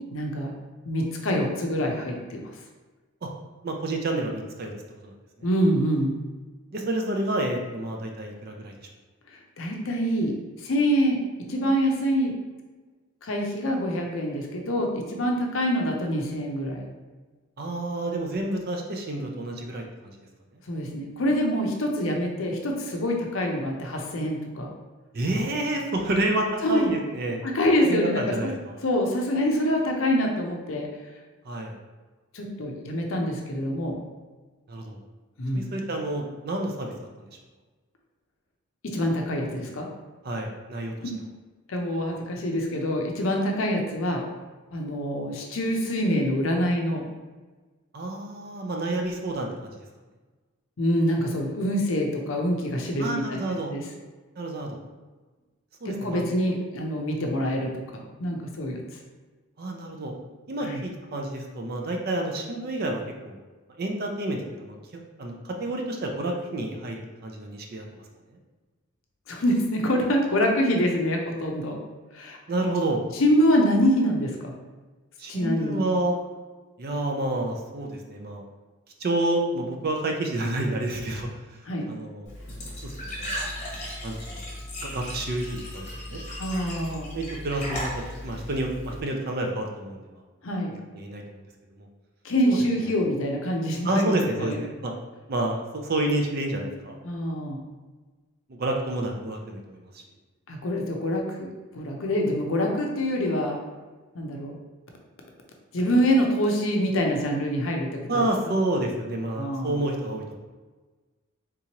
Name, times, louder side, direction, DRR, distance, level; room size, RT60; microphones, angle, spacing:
voice 1, 0.1-0.5 0.8-2.5 5.4-6.1 9.3-12.3 13.2-16.9 20.7-24.7 26.6-26.9 27.4-28.5 28.8-30.9 32.3-33.9 35.4-35.7 38.8-39.9 41.0-41.2 41.7-44.2 44.7-47.0 50.8-53.8 55.8-58.8 60.6-60.8 69.3-71.8 72.1-72.4 73.1-74.5 75.3-75.8 81.6-81.9 86.4-87.1 90.4-90.7 92.2-94.6 97.0-97.6 100.5-103.6 104.1-104.5 105.7-108.2 109.4-109.8, equal, 60° left, 1 dB, 0.6 m, -25 dB
voice 2, 3.6-4.7 5.0-5.1 6.7-8.7 17.6-20.2 25.1-27.4 27.8-28.8 31.4-31.7 34.7-35.0 35.5-36.9 37.2-37.3 40.2-40.9 47.9-49.7 53.0-53.7 54.4-54.8 55.8-56.6 59.6-60.1 60.5-63.4 63.8-67.8 72.5-73.0 75.2-76.1 76.8-78.4 79.0-81.6 81.9-82.3 82.8-83.3 84.0-84.4 84.8-86.2 87.1-90.2 90.9-91.4 91.7-91.9 92.5-92.6 93.8-94.9 95.3-97.0 98.5-100.0 108.1-110.3, right 1 dB, 45° right, 2 dB, 0.5 m, -29 dB
Glass / Trickle dribble / Fill (with liquid), 82.2-89.0, equal, 35° left, 0.9 m, -36 dB
3.6 x 2.9 x 2.9 m, 1.3 s
head